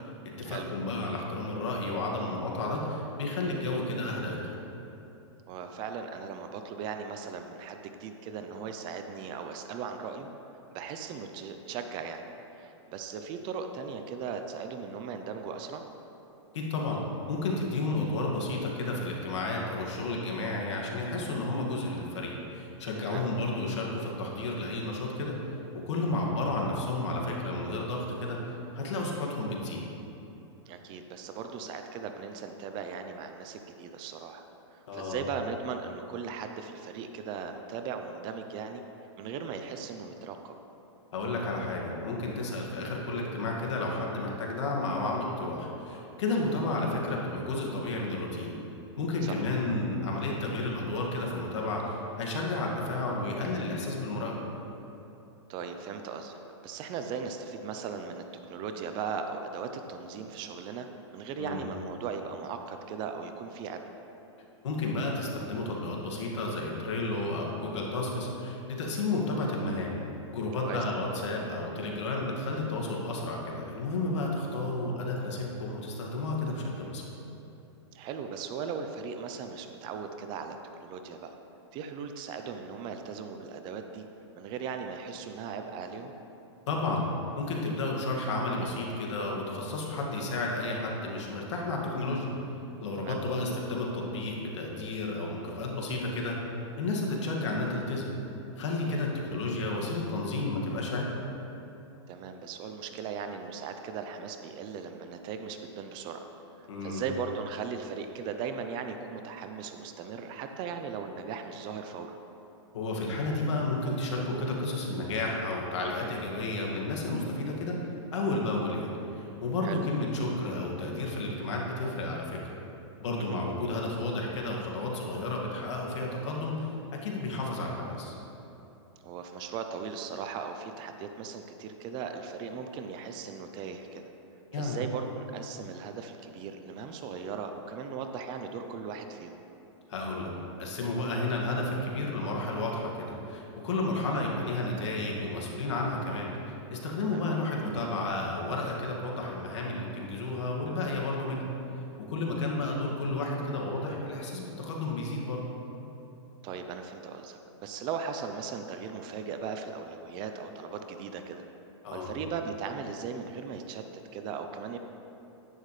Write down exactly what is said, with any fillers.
اتفاقكم بقى على احترام الرأي وعدم المقاطعة ده بيخلّي الجو كده أهدى أكتر. هو فعلًا أنا لمّا باطلب يعني مثلًا من حد جديد كده إن هو يساعدني أو أسأله عن رأيه، باحس إنه اتش اتشجّع يعني. بس في طرق تانية كده تساعدهم إن هم يندمجوا أسرع؟ أكيد طبعًا، ممكن تدّيهم أدوار بسيطة كده في الاجتماعات أو الشغل الجماعي عشان يحسّوا إن هم جزء من الفريق، تمام. شجّعوهم برضه يشاركوا في التحضير لأي نشاط كده، وكل ما عبّروا عن نفسهم على فكرة من غير ضغط كده، هتلاقوا ثقتهم بتزيد. أكيد، بس برضه ساعات كده بننسى نتابع يعني مع الناس الجديدة الصراحة. فإزاي بقى آه. نضمن إن كل حد في الفريق كده متابع ومندمج يعني من غير ما يحس إنه متراقب؟ هاقول لك على حاجة، ممكن تسأل في آخر كل اجتماع كده لو حد محتاج دعم أو عنده اقتراح، كده المتابعة على فكرة بتبقى جزء طبيعي من الروتين، ممكن صح. كمان عملية تغيير الأدوار كده في المتابعة هيشجع على التفاعل ويقلل الإحساس بالمراقبة. طيب فهمت قصدك، بس إحنا إزاي نستفيد مثلا من التكنولوجيا بقى أو أدوات التنظيم في شغلنا من غير يعني ما إمم. الموضوع يبقى معقد كده أو يكون فيه عبء؟ ممكن بقى تستخدموا تطبيقات بسيطة زي تريلو أو جوجل تاسكس لتقسيم ومتابعة المهام، جروبات كويس. بقى واتساب أو تليجرام بتخلي التواصل أسرع كده، المهم بقى تختاروا أداة تناسبكم وتستخدموها كده بشكل بسيط. حلو، بس هو لو الفريق مثلا مش متعود كده على التكنولوجيا بقى، في حلول تساعدهم إن هم يلتزموا بالأدوات دي من غير يعني ما يحسوا إنها عبء عليهم؟ طبعا ممكن تبدأوا بشرح عملي بسيط كده وتخصصوا حد يساعد أي حد مش مرتاح مع التكنولوجيا، لو تمام. ربطتوا بقى استخدام التطبيق بتقدير أو مكافآت بسيطة كده الناس هتتشجع إنها تلتزم، خلي كده التكنولوجيا وسيلة تنظيم ما تبقاش عبء. تمام، بس هو المشكلة يعني إنه ساعات كده الحماس بيقل لما النتائج مش بتبان بسرعة. فإزاي مم. برضه نخلي الفريق كده دايما يعني يكون متحمس ومستمر حتى يعني لو النجاح مش ظاهر فورا؟ هو في الحالة دي بقى ممكن تشاركوا كده قصص النجاح أو تعليقات إيجابية من الناس المستفيدة كده أول بأول يعني، وبرضه حلو. كلمة شكر أو تقدير في الاجتماعات بتفرق على فكرة، برضه مع وجود هدف واضح كده وخطوات صغيرة بتحققوا فيها تقدم أكيد بيحافظ على الحماس. هو في مشروع طويل الصراحة أو في تحديات مثلا كتير كده الفريق ممكن يحس إنه تايه كده. فإزاي يعني برضه نقسم الهدف الكبير لمهام صغيرة وكمان نوضح يعني دور كل واحد فيهم؟ هاقول لك، قسّموا بقى هنا الهدف الكبير لمراحل واضحة كده، وكل مرحلة يبقى ليها نتايج ومسؤولين عنها كمان، استخدموا بقى لوحة متابعة أو ورقة كده توضح المهام اللي بتنجزوها والباقية برضه منها، وكل ما كان بقى دور كل واحد كده واضح الإحساس بالتقدم بيزيد برضه. طيب أنا فهمت قصدك، بس لو حصل مثلا تغيير مفاجئ بقى في الأولويات أو طلبات جديدة كده، هو الفريق آه. بقى بيتعامل إزاي من غير ما يتشتت كده أو كمان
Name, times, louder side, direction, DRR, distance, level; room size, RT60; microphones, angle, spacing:
voice 1, 0.0-4.6 16.5-17.0 17.3-25.4 25.9-29.8 34.9-35.2 41.1-48.5 49.0-54.4 61.4-61.7 64.6-69.9 70.3-77.1 86.7-87.1 87.4-92.3 92.8-96.4 96.8-98.1 98.6-101.1 106.7-107.1 112.7-117.8 118.1-122.5 123.0-128.1 134.5-134.8 139.9-140.3 140.6-151.5 152.0-155.4 161.8-162.1, left 2 dB, 70° left, -1 dB, 2.1 m, -32 dB
voice 2, 5.5-10.3 10.7-12.2 12.5-15.8 23.0-23.2 30.7-34.4 34.7-38.8 39.2-40.5 49.2-49.4 55.5-63.8 70.7-70.8 77.9-81.4 81.7-84.0 84.3-86.1 93.0-93.2 98.9-99.1 102.1-106.3 106.6-112.2 119.6-119.8 123.2-123.4 129.0-134.0 134.5-139.4 147.1-147.2 156.4-161.4 161.9-164.8, right 6 dB, 30° right, 6 dB, 0.6 m, -38 dB
10.5 x 9.5 x 3.3 m, 3.0 s
hypercardioid pair, 140°, 16 cm